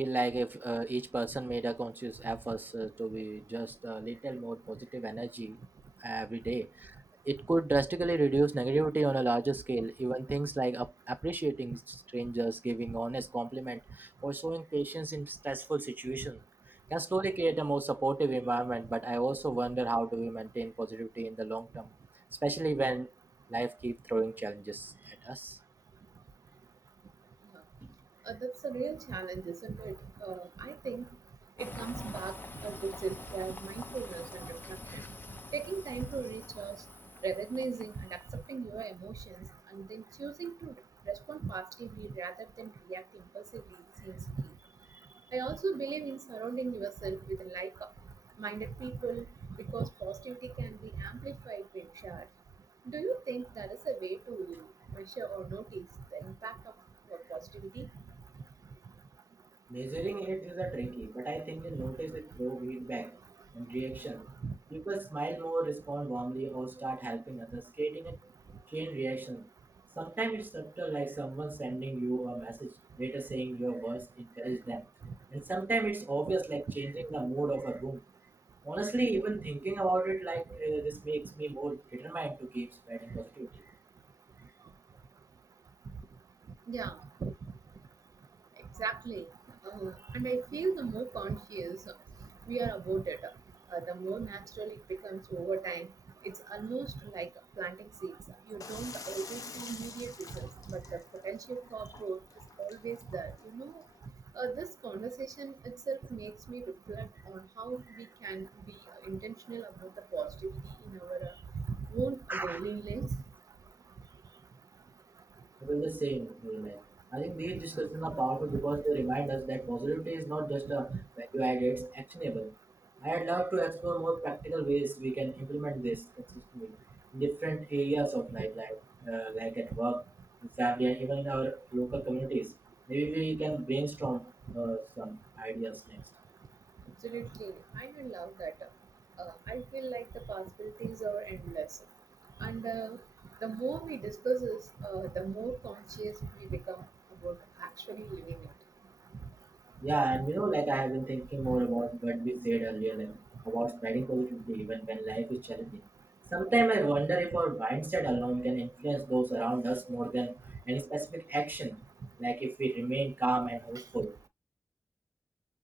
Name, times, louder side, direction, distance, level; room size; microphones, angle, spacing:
voice 1, 0.0-5.6 6.0-6.9 7.3-16.4 16.9-21.9 22.4-23.1 23.5-25.6 27.8-27.9 44.9-45.0 59.7-63.2 63.5-64.3 64.7-68.2 68.7-69.5 70.0-74.9 75.3-78.0 78.6-83.5 112.3-112.6 115.6-116.8 117.1-122.5 123.0-126.2 126.5-126.8 127.1-130.0 130.4-132.5 132.9-136.0 149.8-155.9 156.3-160.4 160.7-161.8 162.2-164.2, right 2 dB, 35° right, 0.7 m, -33 dB
voice 2, 28.3-30.0 30.2-31.1 31.6-32.4 32.6-34.6 35.5-36.8 37.2-39.1 39.7-40.7 41.1-43.0 43.5-43.6 44.1-44.2 45.3-47.7 48.4-49.3 49.7-52.2 52.9-54.7 55.0-55.8 56.1-56.6 57.3-57.4 57.7-57.9 60.0-60.1 61.8-61.9 64.4-64.5 86.7-87.3 88.8-89.3 89.7-91.8 92.5-93.3 93.7-94.8 95.0-95.9 96.2-97.3 97.6-97.8 98.0-98.2 98.5-102.2 102.6-103.8 104.4-108.5 109.0-110.5 110.9-111.3 111.7-113.2 118.5-118.6 120.9-121.0 137.0-138.5 139.2-141.7 142.4-143.0 143.4-146.1 146.5-146.8 147.2-148.5 149.9-150.2 151.4-151.6, right 5 dB, 80° right, 0.5 m, -38 dB
sound 1, 31.6-38.5, left 2 dB, 35° left, 0.6 m, -47 dB
turning off tub, 98.6-104.1, left 4 dB, 80° left, 0.5 m, -48 dB
5.5 x 2.8 x 2.4 m
wide cardioid pair, 60°, 6 cm